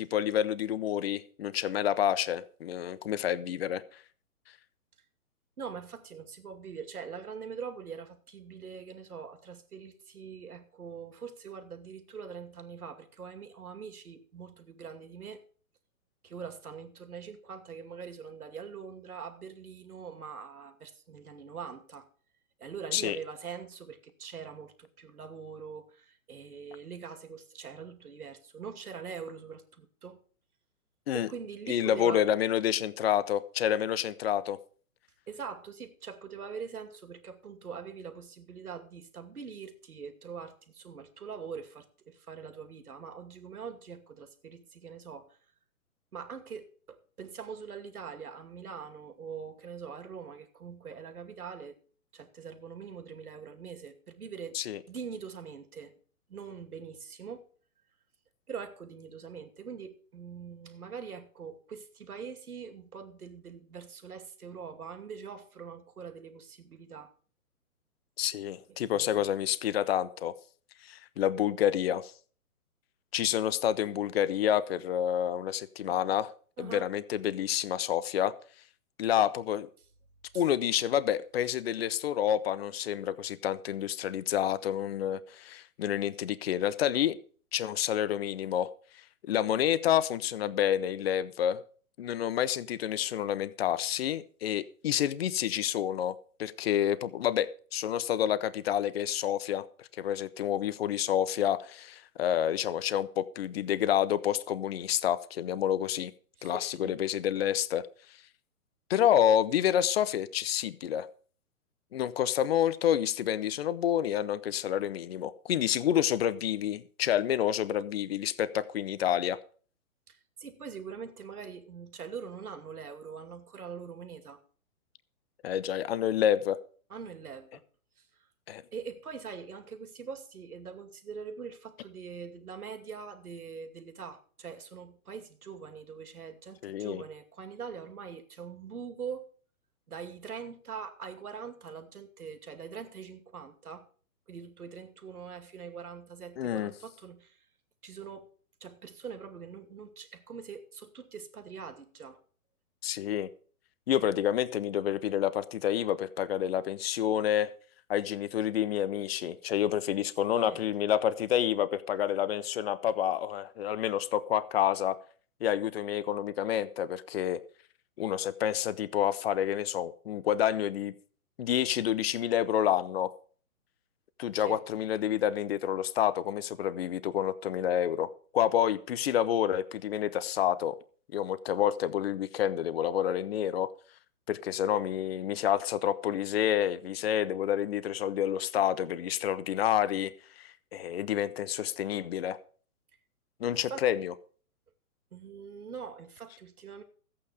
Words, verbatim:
Tipo a livello di rumori non c'è mai la pace, eh, come fai a vivere? No, ma infatti non si può vivere, cioè la grande metropoli era fattibile, che ne so, a trasferirsi, ecco, forse guarda addirittura trenta anni fa, perché ho, ami- ho amici molto più grandi di me che ora stanno intorno ai cinquanta, che magari sono andati a Londra, a Berlino, ma vers- negli anni novanta. E allora lì Sì, aveva senso perché c'era molto più lavoro, e le case, cost- cioè era tutto diverso, non c'era l'euro soprattutto, e mm, quindi lì il lavoro poteva. era meno decentrato, cioè era meno centrato. Esatto, sì, cioè poteva avere senso perché appunto avevi la possibilità di stabilirti e trovarti insomma il tuo lavoro e, farti- e fare la tua vita, ma oggi come oggi, ecco, trasferirsi, che ne so, ma anche p- pensiamo solo all'Italia, a Milano o che ne so, a Roma, che comunque è la capitale, cioè ti servono minimo tremila euro al mese per vivere Sì, dignitosamente, non benissimo, però ecco dignitosamente. Quindi mh, magari ecco questi paesi un po' del, del- verso l'est Europa invece offrono ancora delle possibilità. sì, tipo sai E- cosa mi ispira tanto? La Bulgaria. Ci sono stato in Bulgaria per eh, una settimana, è Ah, veramente bellissima Sofia. Là proprio uno dice, vabbè, paese dell'Est Europa non sembra così tanto industrializzato, non, non è niente di che. In realtà lì c'è un salario minimo, la moneta funziona bene, il lev, non ho mai sentito nessuno lamentarsi e i servizi ci sono, perché proprio, vabbè, sono stato alla capitale che è Sofia, perché poi se ti muovi fuori Sofia eh, diciamo c'è un po' più di degrado post-comunista, chiamiamolo così, sì, classico dei sì. paesi dell'est. Però vivere a Sofia è accessibile, non costa molto, gli stipendi sono buoni e hanno anche il salario minimo. Quindi sicuro sopravvivi, cioè almeno sopravvivi rispetto a qui in Italia. Sì, poi sicuramente magari, mh, cioè loro non hanno l'euro, hanno ancora la loro moneta, Eh già, hanno il lev. hanno il lev. Eh, E, e poi sai, anche questi posti è da considerare pure il fatto de- della media de- dell'età, cioè sono paesi giovani dove c'è gente sì, giovane, qua in Italia ormai c'è un buco dai trenta ai quaranta, la gente, cioè dai trenta ai cinquanta, quindi tutto i trentuno eh, fino ai quarantasette, Mm, quarantotto, ci sono, cioè persone proprio che non, non c- è come se sono tutti espatriati già. sì. Io praticamente mi dovrei aprire la partita I V A per pagare la pensione ai genitori dei miei amici. Cioè io preferisco non Eh, aprirmi la partita I V A per pagare la pensione a papà, eh, almeno sto qua a casa e aiuto i miei economicamente, perché uno se pensa tipo a fare, che ne so, un guadagno di dieci dodici mila euro l'anno, tu già sì. quattromila devi darli indietro allo Stato, come sopravvivi tu con ottomila euro? Qua poi più si lavora e più ti viene tassato. Io molte volte pure il weekend devo lavorare in nero perché sennò mi, mi si alza troppo l'I S E E, l'I S E E, devo dare indietro i soldi allo Stato per gli straordinari e diventa insostenibile. Non c'è Infatti, premio. no, infatti ultimamente.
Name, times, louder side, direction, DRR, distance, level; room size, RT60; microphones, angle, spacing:
voice 1, 0.0-4.0 22.9-23.2 31.1-31.3 31.7-34.6 54.5-54.8 68.2-70.3 70.8-72.1 73.1-76.3 76.6-78.3 79.0-79.7 80.3-87.2 87.5-88.7 89.3-91.6 92.0-106.1 106.4-107.9 108.9-111.1 111.9-119.4 125.4-126.6 128.5-128.6 136.6-137.0 146.4-146.7 152.8-153.3 153.9-157.5 157.9-165.0 165.4-167.4 168.0-170.9 171.4-173.1 174.2-180.8 181.1-183.7 184.3-192.4 193.4-194.1, left 10 dB, 45° left, 16 dB, 0.8 m, -29 dB
voice 2, 5.6-15.4 16.2-22.1 22.6-30.2 31.1-32.2 35.3-45.4 46.1-51.8 52.1-54.6 54.9-55.9 56.3-57.5 58.5-67.1 68.7-69.2 76.6-76.9 106.4-107.0 120.1-124.4 126.9-127.6 128.0-128.1 128.7-139.3 139.9-143.9 144.3-147.4 147.8-148.3 148.6-152.2 153.9-154.1 160.2-160.7 174.3-174.6 193.7-193.9 195.1-196.8, right 6 dB, 80° right, 9 dB, 2.5 m, -43 dB
14.0 x 8.7 x 5.1 m, 0.43 s
hypercardioid pair, 150°, 44 cm